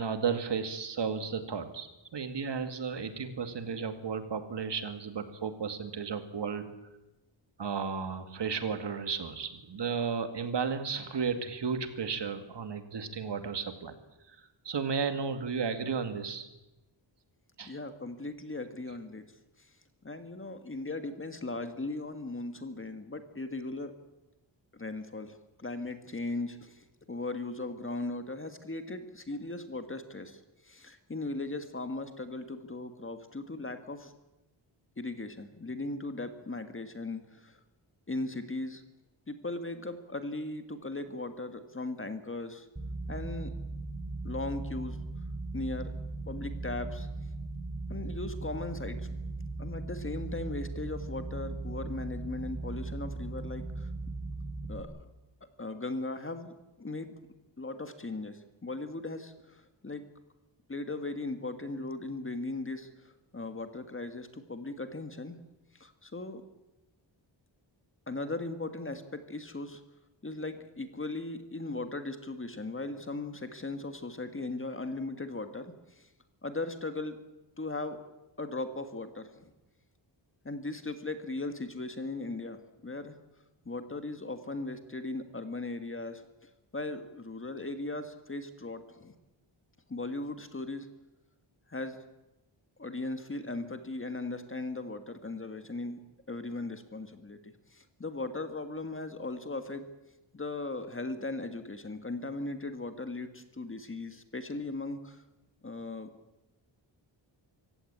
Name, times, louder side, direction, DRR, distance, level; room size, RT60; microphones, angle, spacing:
voice 1, 0.0-6.7 7.6-13.9 14.3-16.5 17.6-17.8, right 6 dB, 65° right, 9 dB, 2.2 m, -34 dB
voice 2, 17.6-19.2 20.0-23.9 24.7-34.1 35.0-37.6 38.1-38.8 39.3-42.7 43.1-43.5 44.2-45.0 45.5-45.9 46.3-47.1 47.9-49.1 49.6-53.9 54.7-54.9 55.6-57.1 57.6-60.0 60.7-65.4 65.7-66.4 68.1-69.8 70.2-76.1 76.4-77.2 77.6-78.0 78.4-79.5 80.4-83.2 83.7-89.1 89.9-90.9 91.7-92.0 92.8-96.0 96.3-99.9 100.3-105.2 105.6-106.1, left 2 dB, 25° left, 8 dB, 1.7 m, -38 dB
sound 1, 42.8-54.8, right 3 dB, 20° right, 2.3 m, -38 dB
24.5 x 16.0 x 8.7 m, 0.99 s
wide cardioid pair, 150°, 46 cm